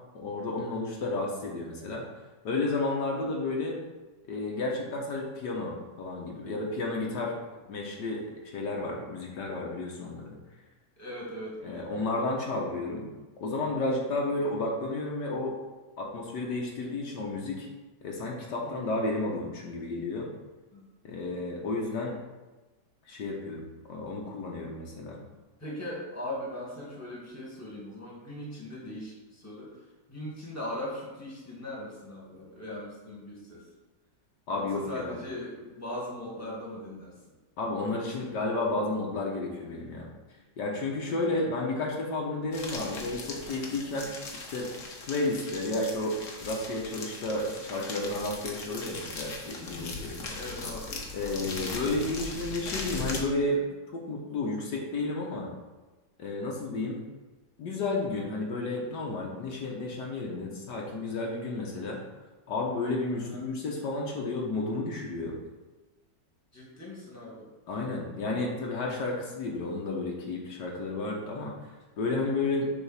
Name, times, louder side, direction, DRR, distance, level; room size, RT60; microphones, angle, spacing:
voice 1, 0.1-2.0 2.4-3.8 4.3-7.4 7.7-10.4 11.6-13.1 13.4-15.6 16.0-17.7 18.0-20.3 21.0-22.2 23.1-25.2 34.5-35.2 37.6-40.1 40.6-46.2 46.4-50.3 51.1-53.6 53.9-55.5 56.2-57.0 57.6-62.0 62.5-65.4 67.7-71.5 72.0-72.7, left 2 dB, 75° left, -1 dB, 1.7 m, -32 dB
voice 2, 11.0-11.9 14.4-14.5 18.6-18.9 20.7-20.9 25.6-29.7 30.1-33.6 34.5-37.1 41.3-41.5 49.6-49.9 50.3-51.0 63.3-63.4 66.5-67.5, left 1 dB, 10° left, -4 dB, 2.1 m, -40 dB
sound 1, 42.5-53.2, left 3 dB, 50° left, 1.4 m, -39 dB
7.3 x 3.9 x 5.7 m, 1.2 s
omnidirectional pair, 1.9 m